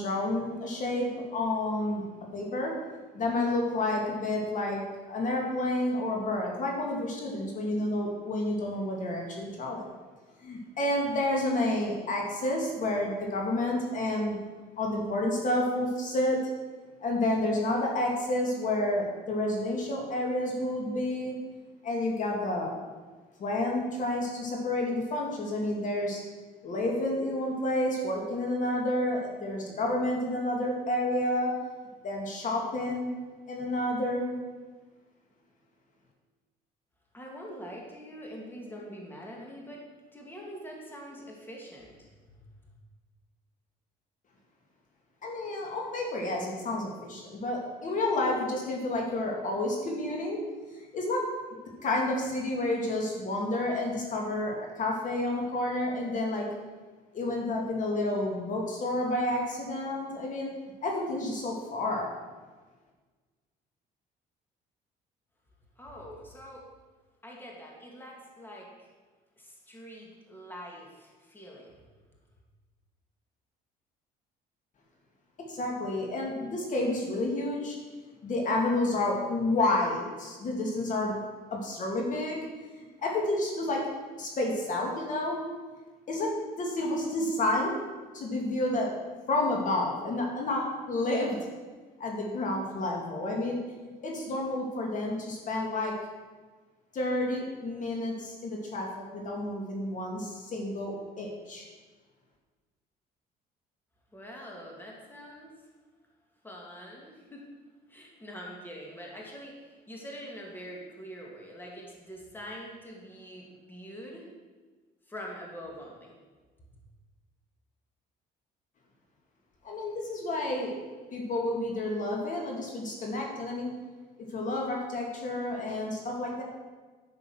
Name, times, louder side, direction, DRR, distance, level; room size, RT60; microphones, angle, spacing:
voice 1, 0.0-2.1 2.3-2.7 3.1-9.8 10.4-14.4 14.8-16.4 17.0-21.3 21.8-22.7 23.4-26.2 26.6-31.5 32.0-33.1 33.5-34.4 45.2-50.4 50.9-51.3 51.8-56.5 57.1-60.5 60.8-62.1 75.5-77.8 78.2-81.2 81.5-82.4 82.8-83.8 84.2-85.4 86.1-87.8 88.1-88.9 89.3-91.4 92.0-93.6 94.0-96.0 96.9-101.7 119.6-120.7 121.1-123.7 124.3-126.4, left 1 dB, 50° left, 0 dB, 2.4 m, -30 dB
voice 2, 37.1-39.8 40.1-42.7 65.8-66.7 67.2-68.9 69.4-71.8 104.1-105.7 106.4-107.5 107.9-114.3 115.1-116.2, equal, 10° left, -2 dB, 2.4 m, -44 dB
10.0 x 7.0 x 6.2 m, 1.4 s
cardioid pair, 110°, 17 cm